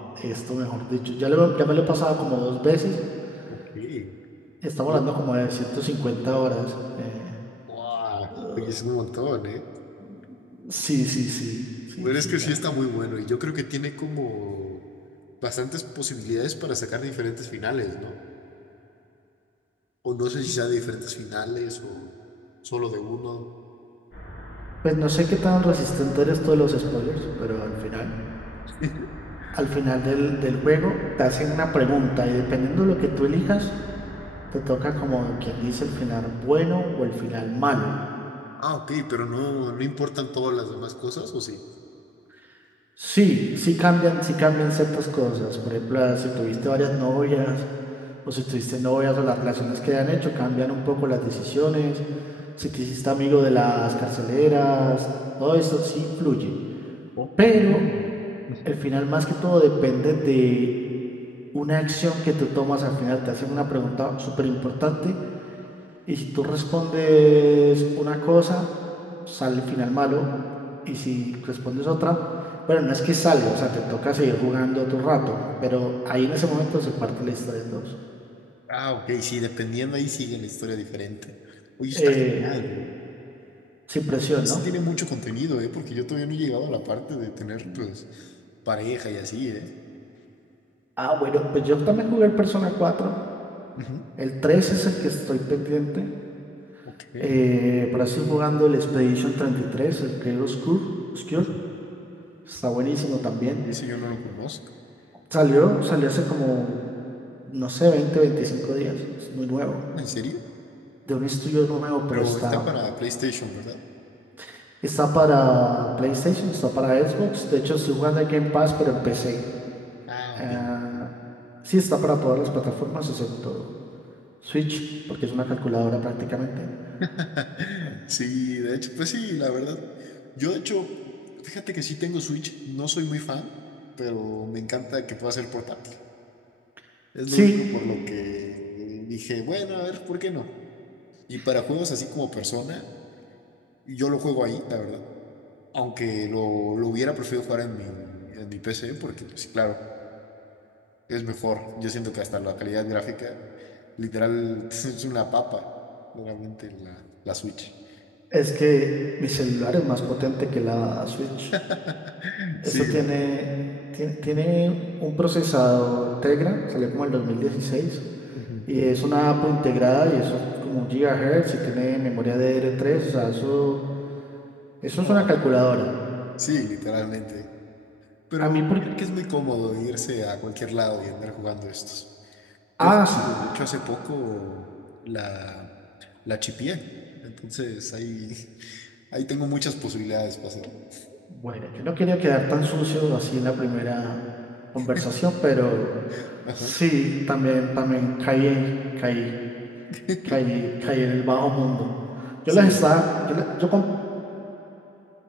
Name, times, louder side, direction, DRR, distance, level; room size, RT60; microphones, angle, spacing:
voice 1, 0.2-3.0 4.6-7.4 8.4-8.7 10.0-10.2 10.6-11.6 12.0-12.1 24.8-28.1 29.5-33.7 34.5-37.9 43.0-47.6 48.3-52.0 52.6-55.1 55.4-56.5 57.4-57.8 58.6-60.7 61.5-65.2 66.1-68.6 69.3-70.3 70.9-72.2 72.7-77.9 81.9-82.4 83.9-84.6 87.6-87.8 91.0-93.1 94.2-96.1 97.2-100.8 101.1-101.5 102.5-103.6 105.3-106.8 107.5-109.0 109.3-109.8 111.1-112.6 114.4-119.4 120.4-121.1 121.6-123.6 124.4-124.8 125.1-126.7 137.3-137.6 141.3-141.5 158.3-158.9 159.2-161.5 162.6-163.5 163.9-168.0 168.7-173.8 174.8-175.9 178.4-178.8 182.8-183.3 191.3-194.2 194.7-195.9 196.6-198.7 199.0-199.3 200.3-201.9 202.2-203.0 203.3-203.9, equal, 10° right, 1 dB, 0.8 m, -22 dB
voice 2, 3.5-4.1 4.9-5.0 7.7-8.3 8.6-9.6 12.0-14.8 15.4-18.2 20.0-22.1 22.7-23.5 28.8-29.1 29.4-29.6 38.6-41.6 57.2-58.1 58.5-58.8 78.7-81.2 81.8-82.9 84.4-88.3 88.7-89.7 93.7-94.0 97.1-97.4 101.4-101.5 103.6-104.6 109.9-110.4 112.1-113.8 120.1-121.1 127.0-130.9 131.4-133.5 134.0-135.8 137.1-140.5 141.3-142.9 143.9-145.0 145.7-149.8 151.1-153.3 154.0-155.7 156.1-157.7 161.5-161.9 162.2-163.1 164.3-164.5 168.4-168.7 174.9-175.3 176.4-177.4 178.3-178.6 179.0-182.0 182.8-182.9 183.2-184.6 185.1-185.7 186.3-186.8 187.2-190.7 190.9-191.0 196.1-196.7 199.9-200.4 202.6-202.8, left 4 dB, 85° left, 10 dB, 0.5 m, -28 dB
sound 1, 24.1-36.3, equal, 65° left, 1.9 m, -40 dB
19.0 x 12.0 x 3.4 m, 3.0 s
head